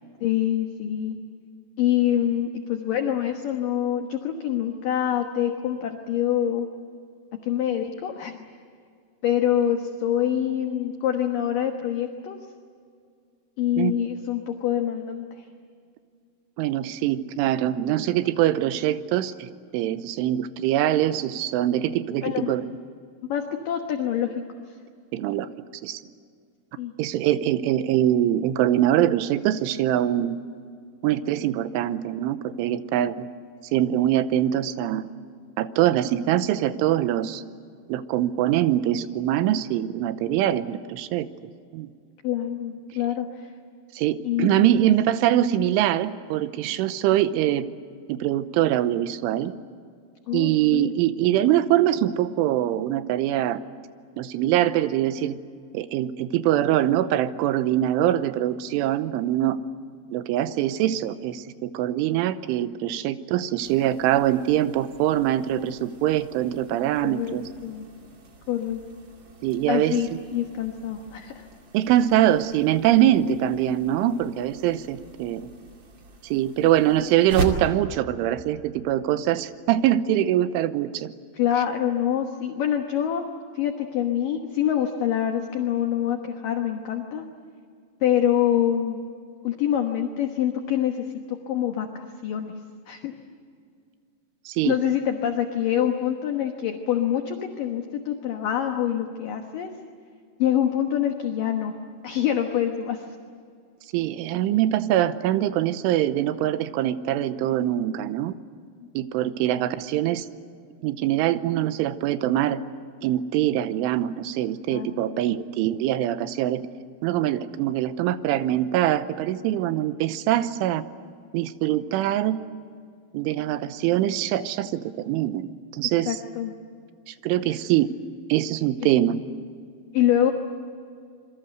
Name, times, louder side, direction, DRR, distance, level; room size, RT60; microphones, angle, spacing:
voice 1, 0.2-1.2 1.8-6.7 7.4-8.5 9.2-12.4 13.6-15.5 22.2-22.5 23.3-24.3 26.8-26.9 33.0-33.1 42.2-43.5 44.2-44.7 50.3-50.9 67.0-67.3 67.6-67.9 68.5-68.8 69.7-71.5 74.1-74.2 81.3-83.3 83.5-87.3 88.0-89.0 89.4-92.5 92.9-93.1 94.6-99.7 100.4-101.7 102.0-103.1 114.7-114.9 115.1-115.2 126.1-126.5 127.5-127.6 129.9-130.3, left 10 dB, 65° left, 4 dB, 2.2 m, -25 dB
voice 2, 16.6-22.7 25.1-25.5 25.8-26.0 27.0-30.4 31.0-33.3 33.7-35.1 35.6-37.4 37.9-41.3 41.7-41.9 43.9-47.7 48.1-49.5 50.3-53.6 54.2-55.4 55.7-59.6 60.1-67.5 69.4-70.2 71.7-75.5 76.2-81.1 94.5-94.8 103.9-108.3 108.9-110.3 110.8-112.6 113.0-116.6 117.0-120.8 121.3-122.4 123.1-126.2 127.1-127.9 128.3-129.2, right 12 dB, 90° right, 12 dB, 3.4 m, -23 dB
sound 1, 63.6-77.6, right 2 dB, 35° right, 2.0 m, -40 dB
27.5 x 23.0 x 7.9 m, 2.2 s
omnidirectional pair, 5.5 m